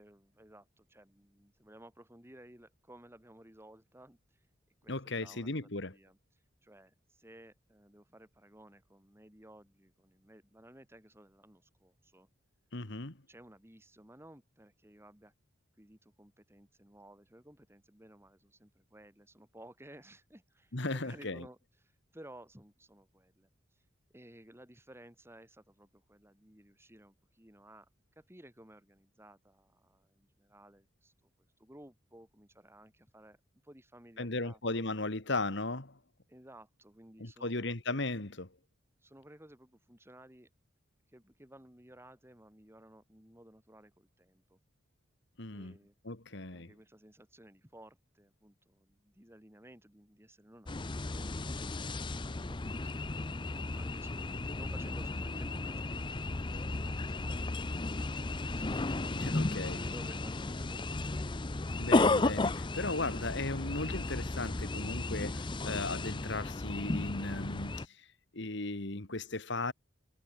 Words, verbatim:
esatto, cioè, mhmm, se vogliamo approfondire il come l'abbiamo risolta, e questa è Okay, già sì, una dimmi pure. strategia. Cioè, se, ehm, devo fare il paragone con me di oggi, con il me banalmente anche solo dell'anno scorso, Mh-mh. c'è un abisso, ma non perché io abbia acquisito competenze nuove, cioè le competenze bene o male son sempre quelle, sono poche, magari Okay. sono però son sono quelle. E la differenza è stata proprio quella di riuscire un pochino a capire com'è organizzata in generale questo questo gruppo, cominciare anche a fare un po' di Prendere un familiarità po' di con manualità, no, esatto, quindi un po' sono di quelle orientamento. sono quelle cose proprio funzionali che v che vanno migliorate, ma migliorano in modo naturale col tempo. Mh, E e anche okay. questa sensazione di forte, appunto, disallineamento, di di essere non allineati, anche solo non facendo assolutamente nulla, semplicemente Okay. dove Bene, bene. Però guarda, è molto interessante comunque, ehm, addentrarsi in mhmm, i in queste fa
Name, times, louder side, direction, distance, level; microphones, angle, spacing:
voice 1, 0.0-4.4 4.8-5.5 5.8-6.2 6.6-12.3 13.3-15.3 15.8-23.8 24.1-31.3 31.6-33.4 33.6-35.0 36.3-37.7 39.0-40.5 41.1-44.6 45.5-45.9 46.5-51.7 52.3-54.3 54.6-56.3 56.8-58.9 59.7-60.9, right 1 dB, 15° right, 3.1 m, -56 dB
voice 2, 4.9-5.9 12.7-13.2 20.7-21.5 34.2-36.0 37.2-38.5 45.4-45.8 46.0-46.7 59.1-59.8 61.7-68.1 68.3-69.7, left 2 dB, 60° left, 2.2 m, -36 dB
sound 1, 50.7-67.9, left 2 dB, 25° left, 0.6 m, -34 dB
head